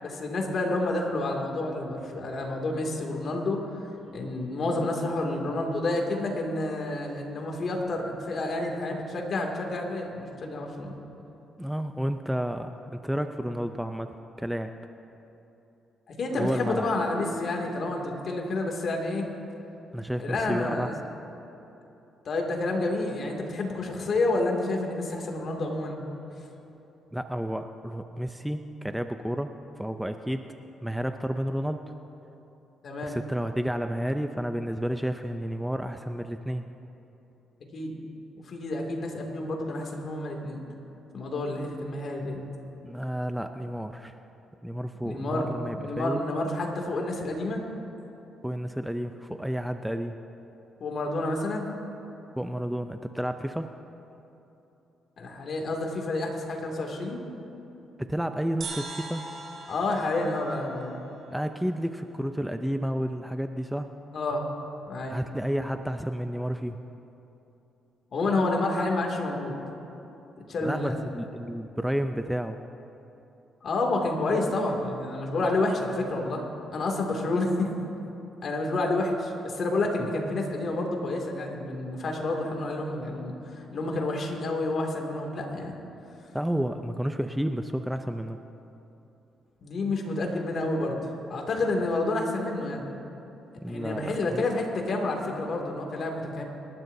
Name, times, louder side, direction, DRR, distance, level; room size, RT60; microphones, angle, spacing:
voice 1, 0.0-3.6 4.1-11.0 16.2-19.3 20.2-21.0 22.2-26.0 32.8-33.1 37.7-37.9 38.5-40.6 41.1-42.4 45.0-45.5 45.8-47.6 50.8-51.7 55.2-57.2 59.7-61.0 64.1-64.4 64.9-65.2 68.1-69.6 70.5-71.0 73.6-76.4 76.7-77.7 78.4-85.8 89.6-91.0 91.3-92.9 93.7-96.4, left 2 dB, 55° left, 1 dB, 2.5 m, -29 dB
voice 2, 11.6-14.7 16.4-16.9 19.9-20.9 27.1-30.4 30.8-31.8 33.0-36.6 42.8-44.1 44.6-46.2 48.4-50.2 52.4-53.7 58.0-59.3 61.3-63.9 65.1-66.8 70.6-72.6 80.0-80.1 86.3-88.4 93.6-94.4, equal, 5° right, 7 dB, 0.5 m, -31 dB
sound 1, 58.6-62.1, right 3 dB, 65° right, 4.0 m, -42 dB
28.5 x 12.0 x 2.7 m, 2.9 s
cardioid pair, 90°, 0 cm